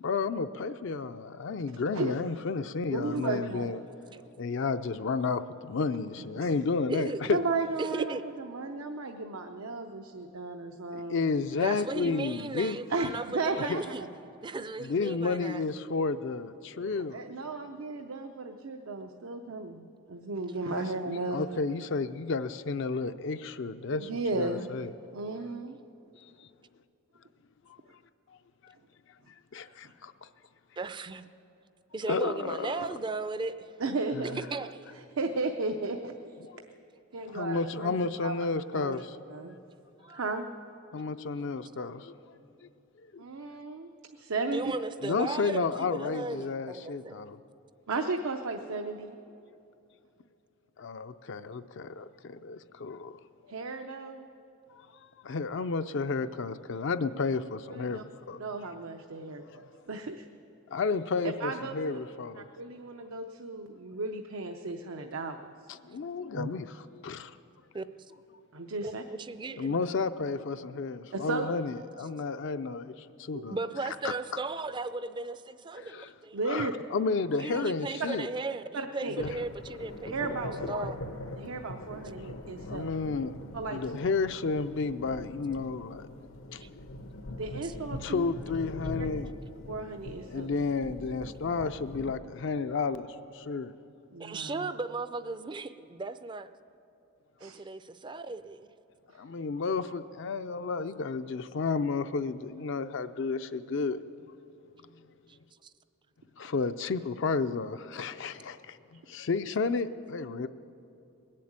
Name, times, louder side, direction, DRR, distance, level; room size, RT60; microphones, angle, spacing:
voice 1, 0.0-3.8 4.4-7.4 10.9-12.8 13.7-13.8 14.8-17.2 20.7-24.1 24.4-24.9 26.2-26.5 28.6-28.7 29.5-30.1 32.1-32.9 34.1-34.4 36.5-36.6 37.2-39.2 40.9-42.1 43.0-43.2 45.0-47.4 50.8-53.2 55.2-58.4 59.2-59.7 60.7-62.4 65.7-67.4 69.6-73.6 74.0-74.1 75.8-76.1 76.5-78.3 79.2-79.3 82.6-83.4 83.7-86.1 86.5-86.6 88.0-89.3 90.3-93.7 99.1-104.0 106.4-108.8 109.1-110.5, left 4 dB, 60° left, 10 dB, 0.4 m, -32 dB
voice 2, 1.9-2.3 2.9-3.7 6.4-6.5 7.3-11.3 12.9-14.1 16.8-21.7 24.0-24.8 25.1-25.8 33.8-34.4 35.2-36.1 37.1-37.9 38.2-38.4 38.8-39.0 39.3-39.6 40.1-40.5 43.2-43.9 44.2-44.7 47.9-49.2 53.5-54.3 57.7-58.0 58.4-60.3 61.2-62.0 62.4-65.5 66.3-66.5 68.5-69.0 71.1-71.5 73.3-73.4 76.3-76.7 79.0-79.1 80.1-80.9 81.3-82.9 83.5-83.8 87.4-88.3 89.7-90.5 94.1-94.7 97.4-97.6, right 3 dB, 85° right, 5 dB, 0.7 m, -35 dB
voice 3, 6.9-7.2 7.8-8.2 11.6-14.1 14.4-15.6 30.8-31.3 31.9-33.7 34.4-34.8 40.0-40.2 44.5-47.2 65.0-65.1 67.7-67.8 68.8-69.8 73.5-76.4 77.3-81.0 86.6-86.7 87.6-87.7 94.2-96.5 97.4-98.7 105.3-105.4 105.6-105.7, right 3 dB, 20° right, 12 dB, 0.4 m, -36 dB
sound 1, 79.2-92.2, left 1 dB, 85° left, 1.0 m, -42 dB
21.0 x 7.6 x 8.8 m, 2.7 s
head